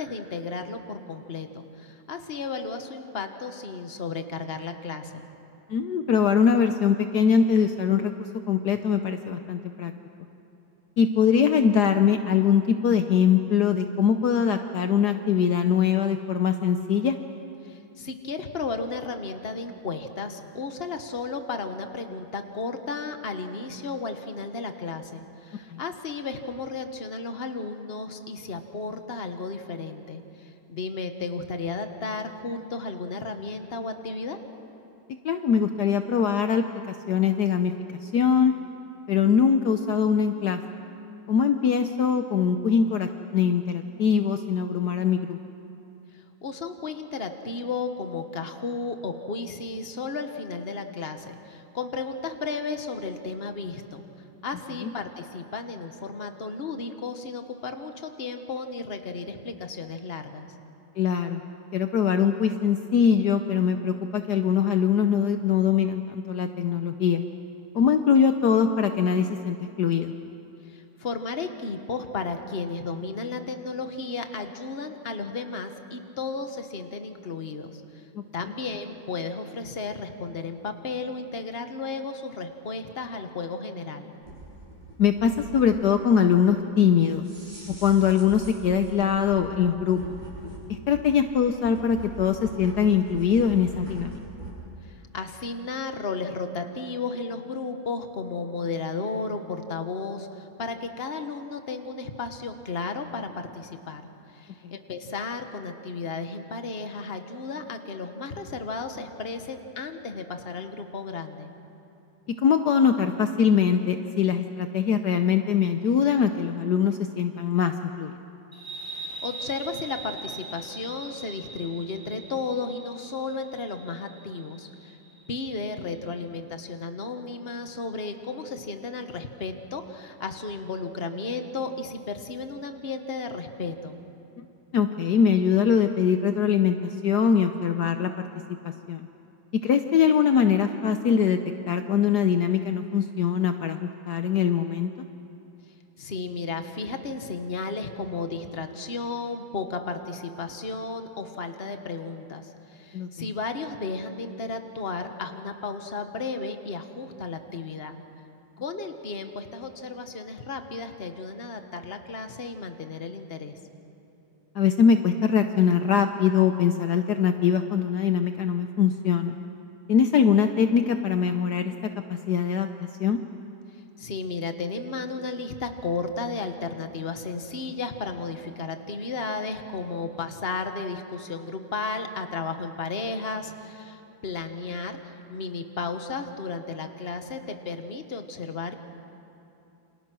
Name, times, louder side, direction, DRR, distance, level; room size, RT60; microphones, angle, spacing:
voice 1, 0.0-5.2 17.6-34.4 46.1-54.0 54.4-60.5 70.7-78.1 78.3-84.1 94.8-104.0 104.3-111.5 119.0-125.0 125.3-133.9 146.0-158.0 158.6-163.6 174.0-188.7, left 4 dB, 35° left, 7 dB, 1.5 m, -34 dB
voice 2, 5.7-9.9 11.0-17.2 25.7-25.8 35.2-38.5 39.1-40.6 41.3-45.4 54.8-54.9 61.0-61.4 61.7-67.2 67.7-70.1 78.1-78.2 85.0-87.3 87.8-90.2 90.7-94.2 104.6-104.8 112.4-118.1 134.7-138.3 138.6-139.1 139.6-141.4 141.7-144.9 152.9-153.3 164.5-169.4 169.9-171.7 172.1-172.7 173.0-173.2, left 7 dB, 65° left, 7 dB, 1.3 m, -22 dB
sound 1, 84.2-94.6, right 1 dB, 25° right, 7.8 m, -43 dB
sound 2, 118.5-125.7, right 2 dB, 15° left, 8.1 m, -41 dB
29.0 x 26.5 x 6.2 m, 2.9 s
omnidirectional pair, 2.0 m